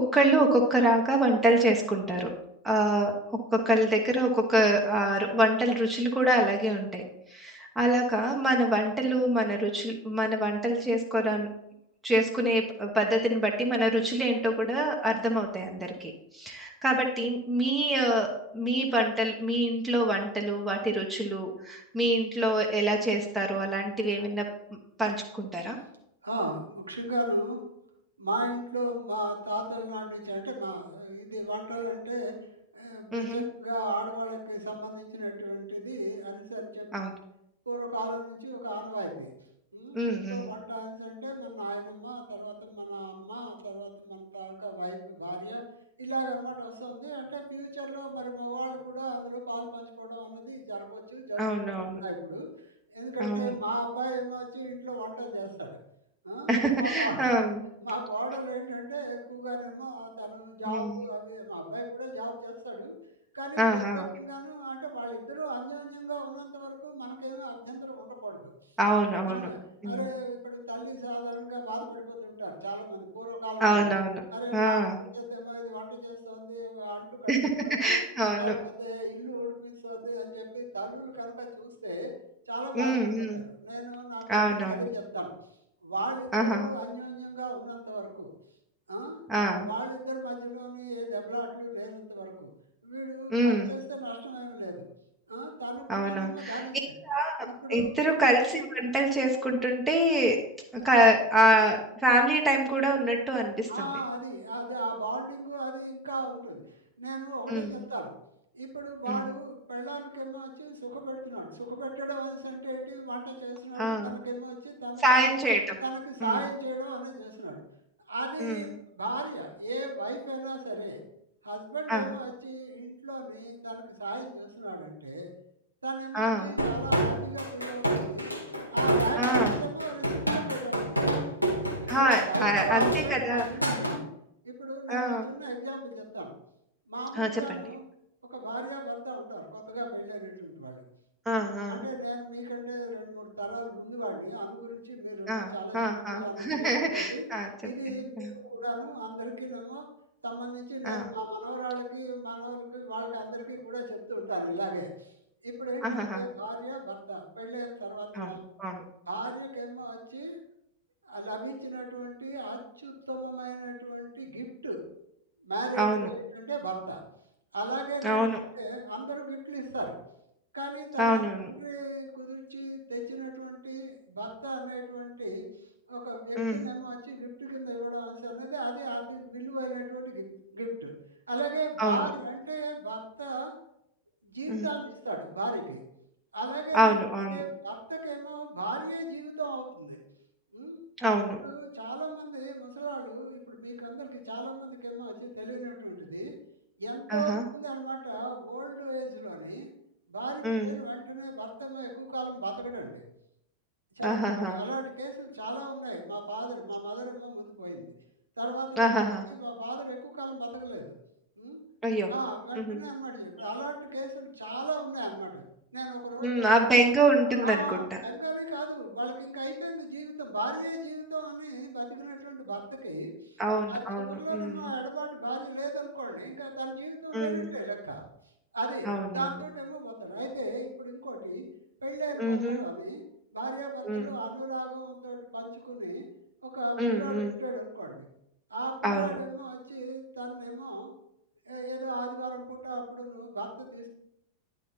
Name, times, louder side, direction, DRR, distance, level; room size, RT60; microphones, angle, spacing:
voice 1, 0.0-2.3 2.6-11.5 12.0-24.5 25.0-25.8 33.1-33.4 36.9-37.1 39.9-40.5 51.4-52.0 53.2-53.5 56.5-57.6 60.7-60.9 63.6-64.1 68.8-69.5 69.8-70.0 73.6-74.2 74.5-75.0 77.3-78.6 82.7-83.4 84.3-84.9 86.3-86.7 89.3-89.7 93.3-93.7 95.9-96.6 97.1-100.4 100.7-103.9 107.5-107.8 109.1-109.2 113.8-114.2 115.0-115.8 116.2-116.4 118.4-118.6 121.9-122.1 126.1-126.5 129.2-129.5 131.9-133.4 134.9-135.3 137.2-137.4 141.3-141.8 145.3-148.3 150.8-151.1 155.8-156.2 158.1-158.8 165.8-166.1 168.0-168.4 171.0-171.5 176.4-176.7 181.8-182.1 184.5-184.7 186.7-187.4 191.0-191.4 197.1-197.4 200.4-200.8 204.0-204.6 208.8-209.2 211.8-212.2 212.6-212.8 216.2-217.8 223.4-224.7 227.1-227.5 228.9-229.3 232.2-232.6 233.8-234.2 236.8-237.4 238.8-239.2, right 1 dB, 10° right, 1 dB, 1.0 m, -26 dB
voice 2, 26.2-27.6 28.2-32.3 32.7-36.9 37.7-39.3 39.7-45.6 46.0-52.5 52.9-55.8 56.2-56.5 56.8-57.2 57.8-62.9 63.3-68.5 69.2-69.6 69.8-73.9 74.3-74.8 75.1-77.9 78.4-82.1 82.5-85.3 85.8-88.3 88.9-89.2 89.6-92.5 92.8-94.8 95.3-96.8 97.4-97.9 100.8-100.9 103.7-108.1 108.5-115.3 115.8-117.6 118.1-121.0 121.4-125.3 125.8-128.3 128.7-131.1 131.8-134.0 134.4-136.3 136.9-137.8 138.3-140.8 141.3-147.2 147.6-149.9 150.2-155.1 155.4-158.4 159.1-160.4 161.0-164.8 165.4-167.0 167.5-170.0 170.5-171.2 171.6-175.4 175.9-180.2 180.5-180.9 181.3-183.5 184.2-185.8 186.3-187.0 187.3-190.0 190.5-190.8 191.4-196.3 196.8-199.7 200.1-203.0 204.0-204.1 204.4-207.9 208.4-208.7 209.3-210.9 211.4-211.6 212.1-215.4 215.7-216.4 217.3-223.4 223.7-228.0 228.5-228.9 229.1-231.4 231.8-233.0 233.3-236.0 236.4-238.1 238.5-240.9 241.4-243.9, right 2 dB, 80° right, 1 dB, 1.2 m, -36 dB
sound 1, 126.6-134.0, right 1 dB, 90° left, 1.0 m, -28 dB
10.5 x 3.6 x 4.2 m, 0.77 s
figure-of-eight pair, 90°, 0 cm